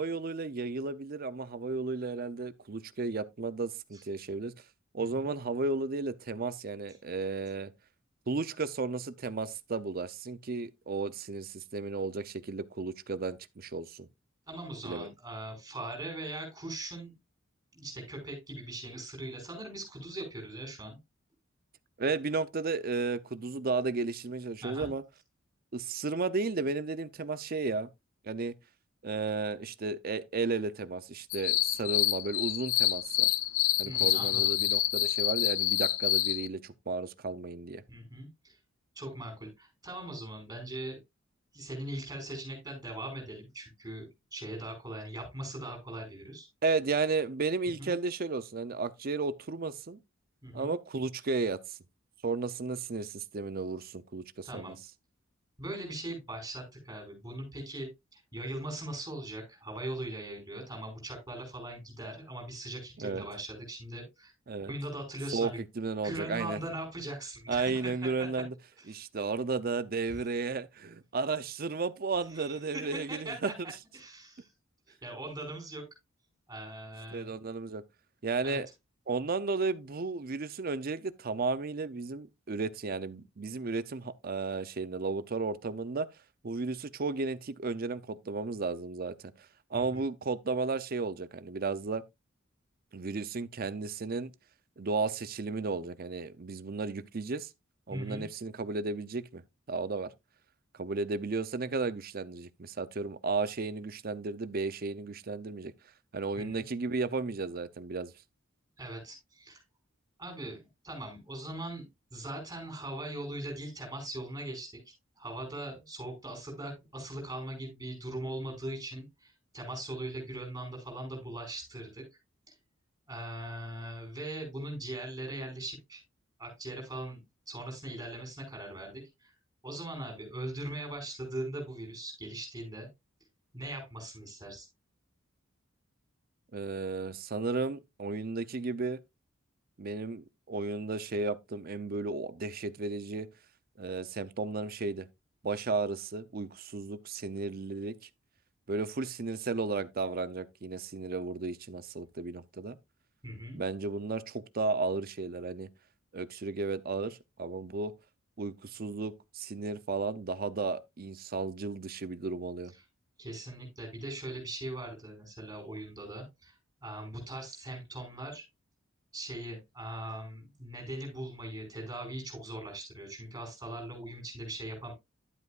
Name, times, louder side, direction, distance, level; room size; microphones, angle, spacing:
voice 1, 0.0-4.5 4.9-7.7 8.3-14.1 14.8-15.1 22.0-25.0 25.7-27.9 28.2-28.5 29.0-33.3 33.8-37.8 46.6-50.0 50.5-51.8 52.2-54.7 63.0-63.3 64.5-64.7 65.3-66.6 67.5-68.5 68.9-73.7 77.1-77.8 78.2-78.7 79.1-86.1 86.4-89.2 89.7-92.0 92.9-94.3 94.8-97.5 97.9-99.4 99.7-100.1 100.8-105.7 106.1-108.1 136.5-139.0 139.8-143.3 143.8-145.0 145.4-148.0 148.7-152.8 153.5-155.7 156.1-157.9 158.4-162.7, right 3 dB, 45° right, 0.6 m, -34 dB
voice 2, 14.5-17.1 17.7-21.0 24.6-24.9 33.8-34.7 37.9-38.6 39.0-41.0 41.5-44.1 44.3-46.5 47.8-47.9 50.4-50.7 54.4-54.8 55.6-64.3 64.6-65.6 66.0-68.3 68.8-69.0 70.1-70.2 72.3-73.5 73.9-74.5 74.9-75.8 76.5-77.3 78.4-78.6 89.7-90.0 97.9-98.2 106.4-106.6 108.8-109.6 110.2-111.8 112.1-114.8 115.2-122.0 122.5-122.6 123.1-126.0 126.4-127.2 127.5-129.3 129.6-132.9 133.5-134.7 153.2-153.6 163.2-168.4 169.1-174.9, right 1 dB, 15° right, 5.3 m, -40 dB
sound 1, 31.3-36.5, left 14 dB, 75° left, 0.6 m, -27 dB
11.5 x 8.1 x 2.4 m
head